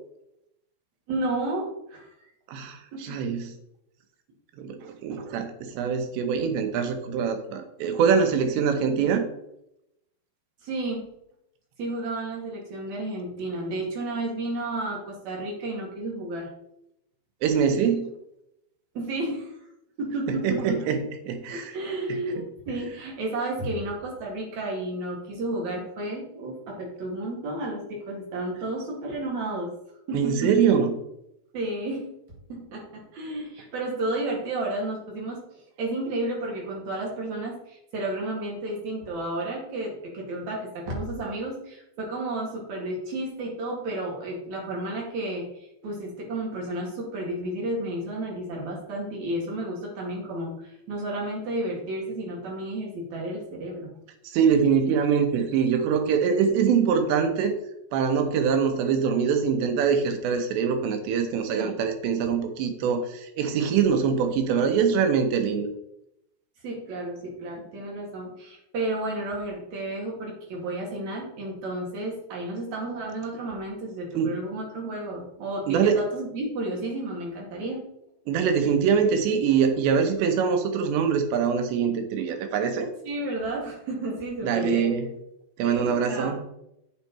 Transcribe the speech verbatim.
No. Ah, rayos. Sabes que voy a intentar recordar. ¿Juega en la selección argentina? Sí, sí jugaba en la selección de Argentina. De hecho, una vez vino a Costa Rica y no quiso jugar. ¿Es Messi? Sí. Sí, esa vez que vino a Costa Rica y no quiso jugar fue, uf, afectó un montón a los chicos, estaban todos súper enojados. ¿En serio? Sí, pero estuvo divertido, ¿verdad? Nos pusimos, es increíble porque con todas las personas se logra un ambiente distinto. Ahora que, que te contaba que está con sus amigos, fue como súper de chiste y todo, pero eh, la forma en la que pusiste como personas súper difíciles me hizo analizar bastante y eso me gustó también como no solamente divertirse, sino también ejercitar el cerebro. Sí, definitivamente, sí. Yo creo que es, es importante para no quedarnos tal vez dormidos, intentar ejercitar el cerebro con actividades que nos hagan tal vez pensar un poquito, exigirnos un poquito, ¿verdad? Y es realmente lindo. Sí, claro, sí, claro, tienes razón. Pero bueno, Roger, te dejo porque voy a cenar, entonces ahí nos estamos hablando en otro momento, si se te ocurre algún otro juego o tienes Dale, datos bien curiosísimos, me encantaría. dale, definitivamente sí, y, y a ver si pensamos otros nombres para una siguiente trivia, ¿te parece? Sí, ¿verdad? Sí, súper bien. Dale, te mando un abrazo. Chao.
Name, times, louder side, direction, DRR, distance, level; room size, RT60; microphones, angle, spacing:
voice 1, 1.1-2.1 2.9-3.2 10.6-11.1 11.8-16.5 19.0-19.5 20.0-20.8 21.5-29.7 30.1-30.6 31.5-32.1 32.5-53.9 61.5-61.8 66.6-77.8 83.0-85.0 85.6-86.4, right 1 dB, 45° right, -2 dB, 3.4 m, -32 dB
voice 2, 2.5-3.5 4.6-9.3 17.4-18.1 20.3-21.7 22.1-22.4 30.1-31.0 54.2-57.5 57.9-65.7 74.1-74.4 75.7-76.0 78.3-82.9 84.4-85.1 85.6-86.4, right 6 dB, 85° right, 6 dB, 3.3 m, -24 dB
8.3 x 8.2 x 4.3 m, 0.81 s
omnidirectional pair, 5.0 m